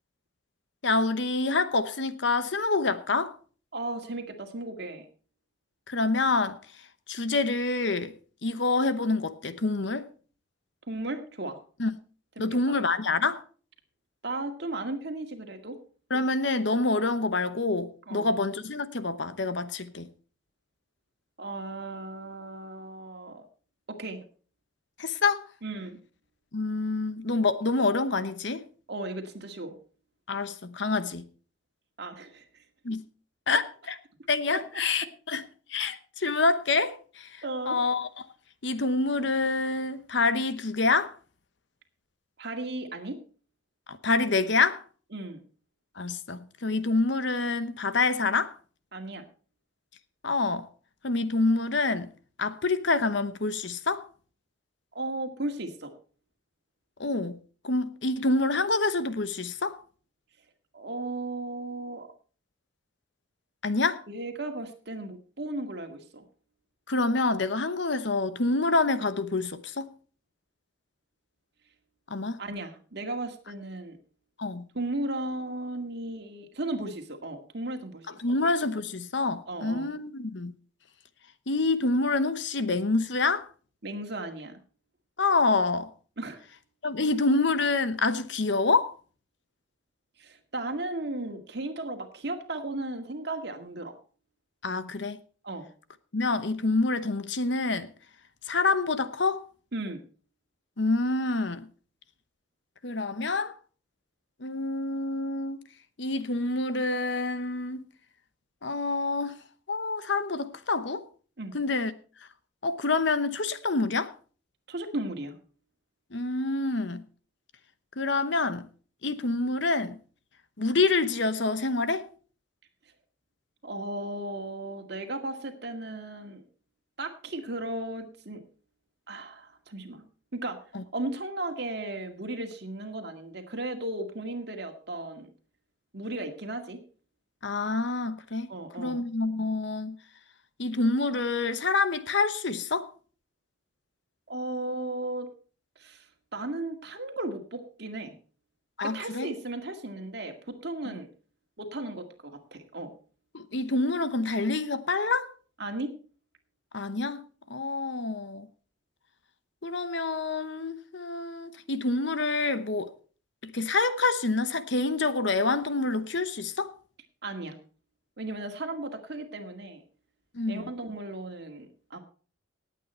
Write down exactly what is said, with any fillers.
야, 우리 할 거 없으니까 스무고개 할까? 아, 재밌겠다, 스무고개. 그러면 주제를 이거 해보는 거 어때? 동물? 동물? 좋아. 응. 너 동물 재밌겠다. 많이 알아? 나 좀 아는 편이지, 그래도. 그러면은 너무 어려운 거 말고 너가 어. 먼저 생각해봐봐. 내가 맞힐게. 어, 오케이. 했어? 음. 음, 너무, 뭐- 너무 어려운 거 아니지? 어, 이거 진짜 쉬워. 알았어. 강아지. 아, 땡이야? 질문할게. 어. 어, 이 동물은 발이 두 개야? 발이, 아니? 아, 발이 네 개야? 음. 알았어. 그럼 이 동물은 바다에 살아? 아니야. 어, 그럼 이 동물은 아프리카에 가면 볼 수 있어? 어, 볼 수 있어. 어, 그럼 이 동물 한국에서도 볼 수 있어? 어, 아니야? 얘가 봤을 때는 못 보는 걸로 알고 있어. 그러면 내가 한국에서 동물원에 가도 볼 수 없어? 아마? 아니야. 내가 봤을 때는 어. 동물원이, 서는 볼 수 있어. 어, 동물원에서는 볼 수 아, 있어. 동물원에서 볼 수 어, 있어? 어. 음. 이 동물은 혹시 맹수야? 맹수 아니야. 어. 그럼 이 동물은 아주 귀여워? 나는 개인적으로 막 귀엽다고는 생각이 안 들어. 아, 그래. 어, 그러면 이 동물의 덩치는 사람보다 커? 음, 음. 그러면 음, 이 동물은, 어, 어, 사람보다 크다고? 음. 근데, 어, 그러면 초식 동물이야? 초식 동물이야. 음, 그러면 이 동물은 무리를 지어서 생활해? 어, 내가 봤을 때는 딱히 그러진, 아, 잠시만. 그러니까 어, 엄청나게 무리를 짓는 건 아닌데, 그래도 본인들의 어떤 무리가 있긴 하지. 아, 어, 그래? 어. 그러면 이 동물을 사람이 탈 수 있어? 어, 나는 탄 걸 못 뽑긴 해. 아, 그러니까 탈 수 그래? 있으면 탈 수 있는데 보통은 못 타는 것 같아. 어. 이 동물은 그럼 달리기가 빨라? 아니? 아니야? 어. 그러면 음, 이 동물을 뭐 이렇게 사육할 수 있나? 사, 개인적으로 애완동물로 키울 수 있어? 아니야. 왜냐면 사람보다 크기 때문에 음. 애완동물로는 아,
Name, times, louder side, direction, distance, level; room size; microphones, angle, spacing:
voice 1, 0.8-3.3 5.9-6.6 7.1-8.1 8.4-10.1 11.8-11.9 12.4-13.4 16.1-20.1 25.0-25.4 26.5-28.6 30.3-31.3 32.8-33.0 33.5-34.0 34.3-35.4 35.7-38.3 38.6-41.1 43.9-44.8 46.0-48.5 50.2-50.7 51.0-52.1 52.4-54.1 57.0-59.8 63.6-64.0 66.9-69.9 72.1-72.4 74.4-74.7 78.2-80.5 81.5-83.5 85.2-85.9 86.8-88.9 94.6-95.2 96.1-97.9 98.5-99.4 100.8-101.7 102.8-103.5 104.4-105.6 106.0-107.8 108.6-109.4 109.7-111.1 111.5-111.9 112.6-114.1 116.1-117.0 118.0-118.7 119.0-120.0 120.6-122.1 130.7-130.8 137.4-138.5 138.8-140.0 140.6-142.9 148.8-149.3 153.3-155.3 156.7-157.2 157.5-158.5 159.6-162.9 163.4-166.7 170.3-170.7, left 3 dB, 65° left, 1.0 m, -27 dB
voice 2, 3.7-5.1 10.9-11.6 12.4-12.5 14.2-15.8 18.1-18.3 21.4-23.5 23.9-24.2 25.6-26.0 28.9-29.8 32.0-32.6 34.5-34.6 37.4-37.8 42.4-43.2 45.1-45.4 48.9-49.3 54.9-55.9 60.7-62.1 64.1-66.2 72.4-74.0 74.7-78.1 79.5-79.9 83.8-84.6 86.2-86.4 90.2-93.9 95.4-95.7 99.7-100.0 111.4-111.6 114.7-115.4 123.6-126.4 127.0-128.4 129.1-130.0 130.3-130.6 130.9-135.3 135.9-136.8 138.5-139.0 144.3-145.3 145.8-148.1 148.8-151.1 151.6-152.9 155.6-155.9 167.2-167.6 168.2-169.8 170.5-172.0, right 2 dB, 55° right, 2.1 m, -35 dB
18.0 x 8.5 x 4.3 m
head